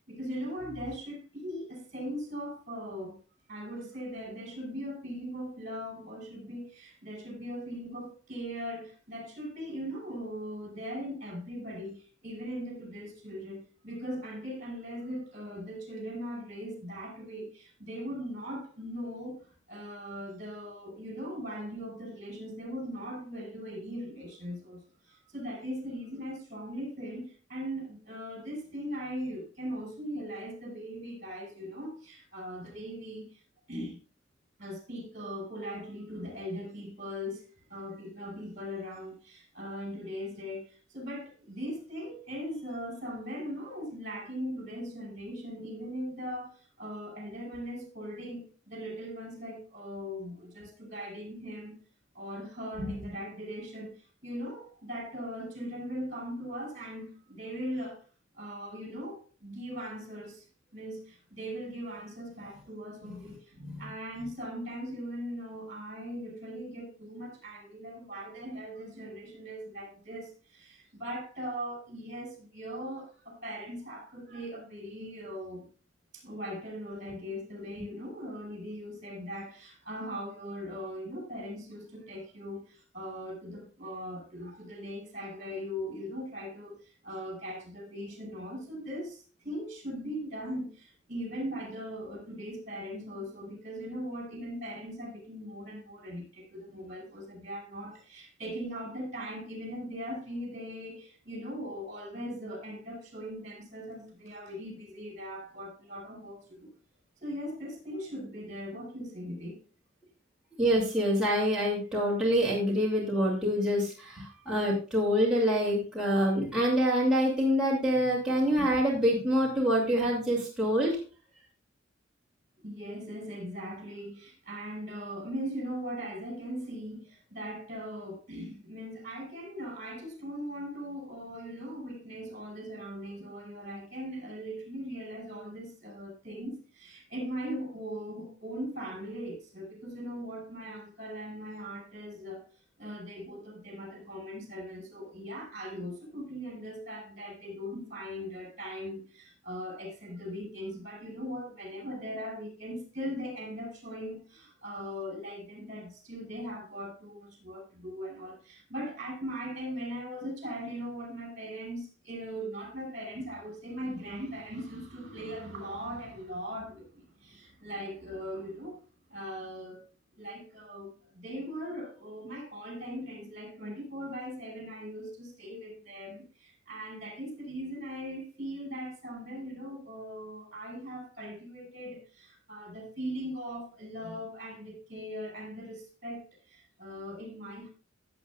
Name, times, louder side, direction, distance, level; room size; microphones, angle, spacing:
voice 1, 0.0-3.2 3.5-33.4 33.7-34.0 34.6-51.8 52.1-58.1 58.3-60.5 60.7-75.7 76.1-106.7 107.2-109.6 122.6-168.8 169.1-169.9 170.2-187.7, equal, 40° right, 5.3 m, -40 dB
voice 2, 110.6-121.0, equal, 5° right, 2.7 m, -26 dB
15.5 x 8.3 x 2.4 m
head